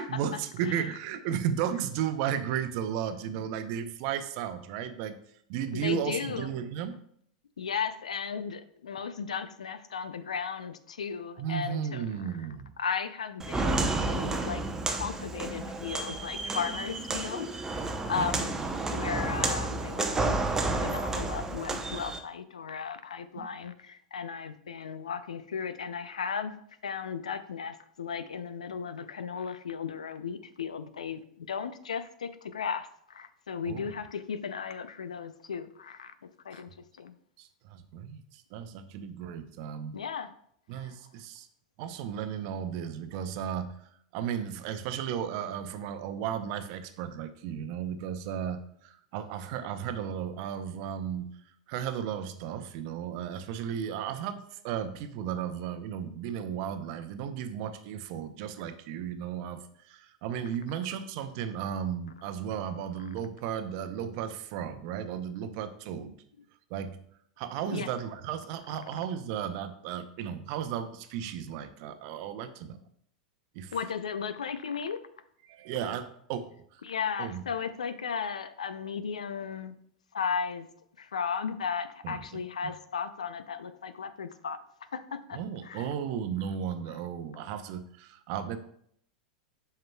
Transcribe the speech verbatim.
but the ducks do migrate a lot. You know, like they fly south, right? Like, do do They you also do do. with them? Yes, and most ducks nest on the ground too. And to, Hmm. I have been in like cultivated fields, like farmers' fields, um, where uh, a well well site or a pipeline, and I've been walking through it, and I have found duck nests like in the middle of a canola field or a wheat field. They don't just stick to grass, so we do Oh, have to keep an eye out for those too. It's quite interesting. that's great. That's actually great. Um, Yeah. Yeah, it's, it's awesome learning all this because uh, I mean, f- especially uh, uh, from a, a wildlife expert like you, you know, because uh, I've, I've heard I've heard a lot of I've um, heard, heard a lot of stuff, you know, uh, especially I've had uh, people that have uh, you know been in wildlife. They don't give much info, just like you, you know. I've I mean, you mentioned something um as well about the leopard uh, leopard frog, right, or the leopard toad, like. How, how is Yes. that like? How's, how, how how is uh, that uh, you know how is that species like? Uh, I I would like to know if What does it look like, you mean? yeah. I, oh Yeah, oh so it's like a, a medium sized frog that actually okay. has spots on it that look like leopard spots. Oh oh no wonder. Oh, I have to. I'll bet.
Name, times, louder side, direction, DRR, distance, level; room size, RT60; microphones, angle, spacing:
voice 1, 0.0-5.2 5.5-7.0 11.4-12.7 18.2-18.3 23.4-23.5 33.7-33.9 36.5-36.6 37.4-40.0 40.7-41.5 41.8-51.4 51.7-66.2 66.7-67.0 67.4-72.8 73.5-73.8 75.4-76.8 77.2-77.4 82.0-82.7 85.3-88.6, right 8 dB, 55° right, 9 dB, 0.7 m, -34 dB
voice 2, 5.7-6.5 7.6-12.1 12.8-14.6 14.9-18.6 18.9-20.4 20.8-26.6 26.8-36.1 36.4-37.1 39.9-40.3 40.7-40.9 67.7-67.9 73.7-75.0 76.8-79.7 80.1-80.7 81.0-84.6 84.9-85.8, left 6 dB, 85° left, 12 dB, 0.5 m, -35 dB
Walk footsteps, 13.4-22.2, right 2 dB, 15° right, 0.8 m, -31 dB
7.7 x 5.7 x 2.3 m, 0.66 s
hypercardioid pair, 100°, 4 cm